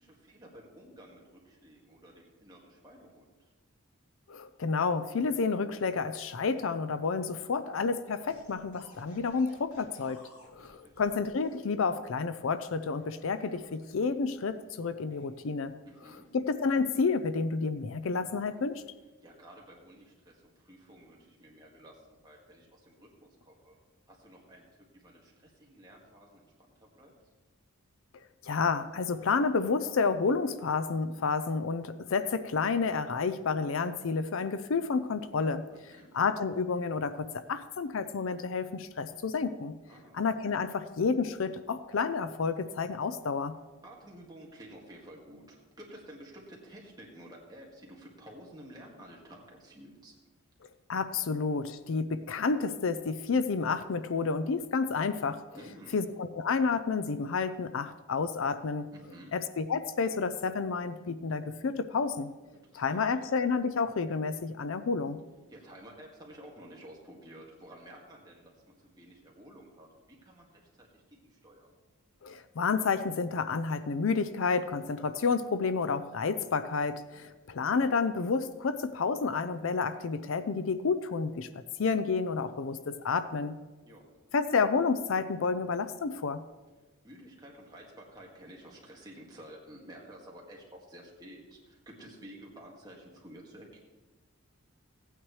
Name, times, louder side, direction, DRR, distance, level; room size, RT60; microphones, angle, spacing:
voice 1, 0.0-3.3 10.6-11.0 15.8-16.3 19.2-23.8 24.1-27.1 35.7-36.1 39.9-40.2 43.8-50.1 55.5-56.0 58.9-59.3 62.5-63.0 65.5-71.7 77.1-77.3 83.8-84.0 87.0-93.8, right 1 dB, 20° right, -2 dB, 1.8 m, -52 dB
voice 2, 4.3-15.8 16.3-18.8 28.4-35.6 36.1-39.7 40.1-43.5 50.9-55.4 55.9-58.9 59.3-62.3 62.7-65.2 72.2-81.5 81.8-83.6 84.3-86.4, left 4 dB, 65° left, 12 dB, 0.5 m, -30 dB
sound 1, 8.3-11.6 12.6-14.3 14.9-15.3, left 1 dB, 85° left, 2.0 m, -56 dB
16.0 x 8.9 x 3.2 m, 1.2 s
head